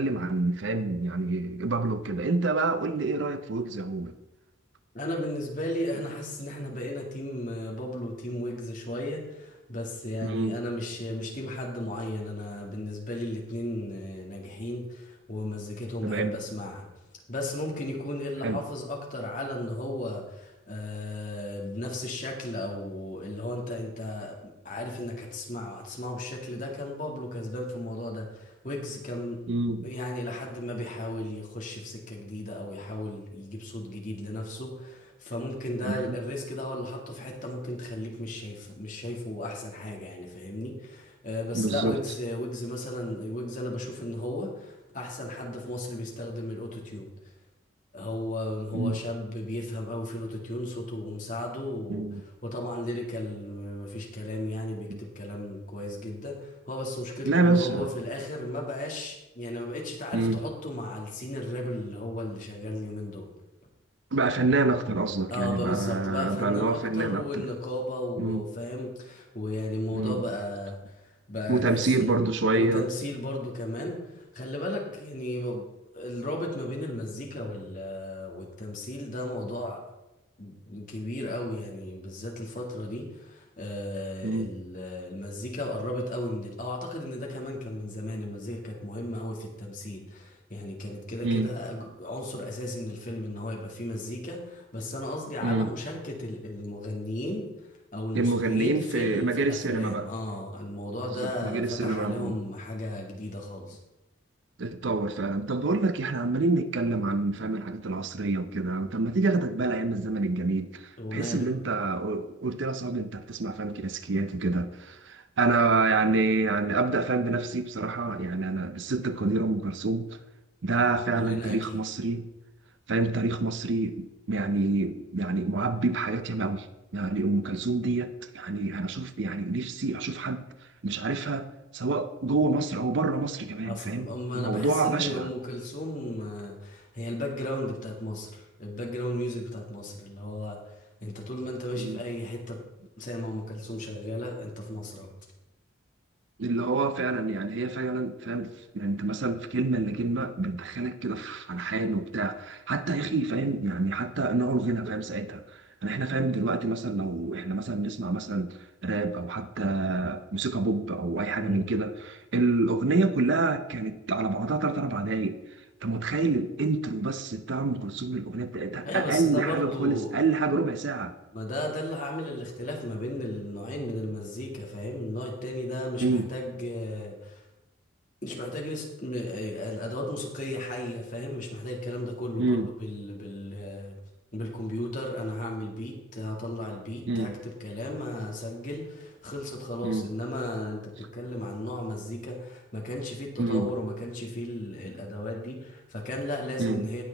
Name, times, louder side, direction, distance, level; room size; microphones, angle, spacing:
voice 1, 0.0-4.1 10.2-10.6 16.0-16.4 18.4-18.6 29.5-29.9 35.8-36.2 41.5-42.0 48.7-49.0 51.9-52.2 54.9-55.0 57.2-57.9 60.1-60.4 64.1-67.4 68.2-68.4 69.9-70.2 71.5-72.9 84.2-84.5 91.2-91.5 95.4-95.7 98.1-100.1 101.1-102.4 104.6-120.2 120.6-122.3 122.9-126.7 126.9-130.4 130.8-131.4 131.7-134.1 134.3-135.3 141.8-142.0 146.4-158.6 158.8-165.4 165.8-171.1 176.0-176.3 182.4-182.7 187.1-187.4 189.8-190.1 193.4-193.7 196.6-196.9, right 3 dB, 65° right, 0.6 m, -27 dB
voice 2, 4.9-16.9 17.3-29.5 29.8-47.3 47.9-63.3 65.3-72.2 72.5-75.7 75.9-79.8 80.4-97.5 97.9-103.8 111.0-111.5 121.1-121.8 133.6-140.7 141.0-142.6 143.0-145.1 161.4-161.7 168.8-170.2 171.3-177.4 178.2-184.0 184.3-197.0, left 1 dB, 40° left, 2.0 m, -35 dB
18.5 x 6.2 x 3.4 m
head